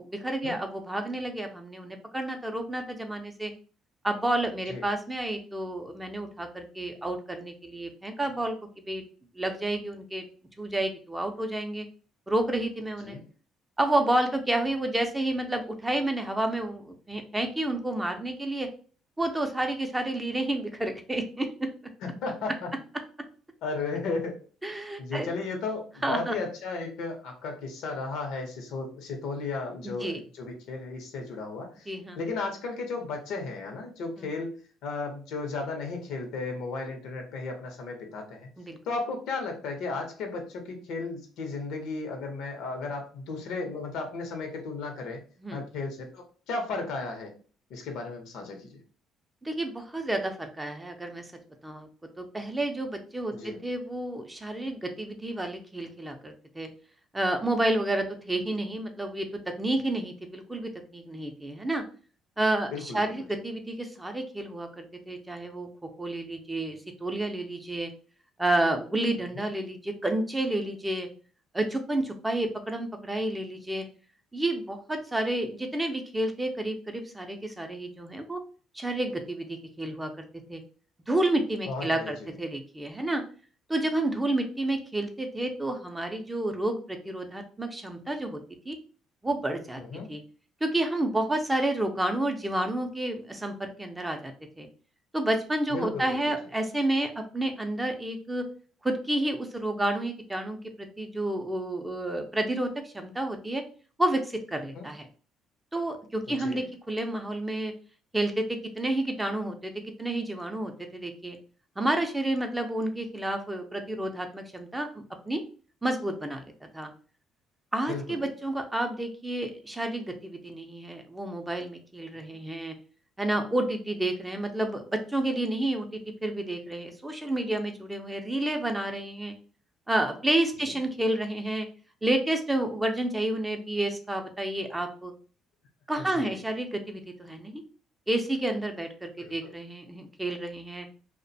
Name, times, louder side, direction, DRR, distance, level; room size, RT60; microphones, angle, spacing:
voice 1, 0.0-3.5 4.0-8.6 8.9-9.0 9.4-10.2 10.6-11.9 12.3-13.2 13.8-18.7 19.2-21.7 24.6-25.3 26.0-26.4 29.8-30.2 31.9-32.2 34.2-34.3 38.6-38.8 45.4-45.6 49.4-51.3 51.6-51.9 52.2-56.7 57.1-59.3 59.6-61.8 62.4-65.7 66.0-67.9 68.4-71.1 71.5-73.9 74.3-78.4 78.7-80.6 81.1-83.2 83.7-88.4 88.7-88.8 89.2-89.8 90.1-90.2 90.6-94.7 95.1-98.4 98.8-103.6 104.0-105.1 105.7-107.7 108.1-108.4 108.8-109.7 110.0-111.4 111.8-115.4 115.8-116.9 117.7-122.7 123.2-129.3 129.9-131.7 132.0-135.1 135.9-137.6 138.1-140.9, right 1 dB, 10° right, 5 dB, 0.4 m, -30 dB
voice 2, 22.0-22.7 23.6-24.4 25.0-31.9 32.2-34.5 34.8-38.5 38.9-45.2 45.5-47.3 47.7-48.8 53.3-53.6 62.7-63.1 69.3-69.5 81.6-82.3 89.8-90.1 95.7-96.3 104.8-104.9 106.3-106.7 117.9-118.3 122.3-122.4 130.7-130.8 136.0-136.4 139.2-139.6, left 3 dB, 80° left, 4 dB, 0.7 m, -35 dB
2.4 x 2.1 x 2.6 m, 0.40 s
cardioid pair, 95°, 0 cm